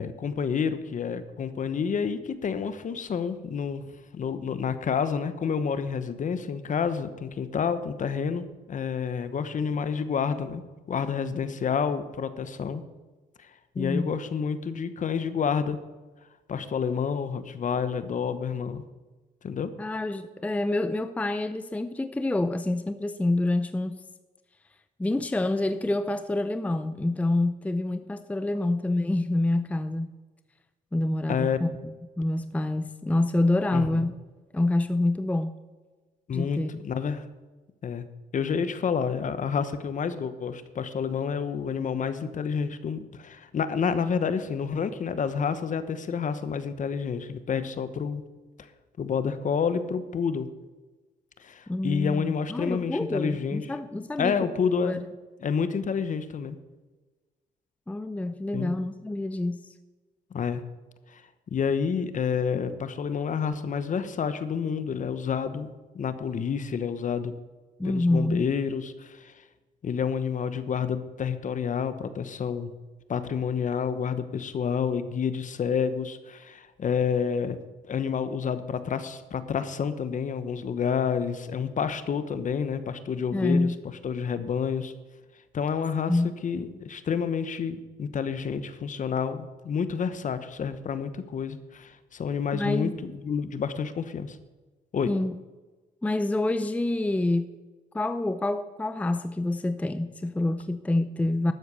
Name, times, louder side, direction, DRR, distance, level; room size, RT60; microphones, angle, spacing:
voice 1, 0.0-3.8 4.1-10.6 10.9-12.8 13.7-15.8 16.5-18.8 19.4-19.7 31.3-31.6 33.7-34.1 36.3-36.6 36.8-37.2 37.8-38.0 38.3-48.2 49.0-50.5 51.4-53.6 54.2-55.0 55.4-56.6 58.5-58.7 60.3-60.6 61.1-61.2 61.5-67.3 67.8-69.3 69.8-72.7 73.1-77.6 77.9-83.7 84.0-84.9 85.5-86.1 86.4-92.9 93.2-94.4 94.9-95.1, left 6 dB, 45° left, 12 dB, 1.0 m, -29 dB
voice 2, 13.8-14.1 19.8-24.0 25.0-30.2 30.9-34.1 34.5-35.5 36.3-36.8 51.7-54.5 54.8-55.1 57.9-59.6 67.8-68.4 83.3-83.8 86.1-86.3 92.5-92.9 95.1-95.4 96.0-97.5 97.9-101.5, left 2 dB, 10° left, 10 dB, 0.6 m, -27 dB
12.5 x 8.0 x 6.9 m, 1.3 s
cardioid pair, 100°, 18 cm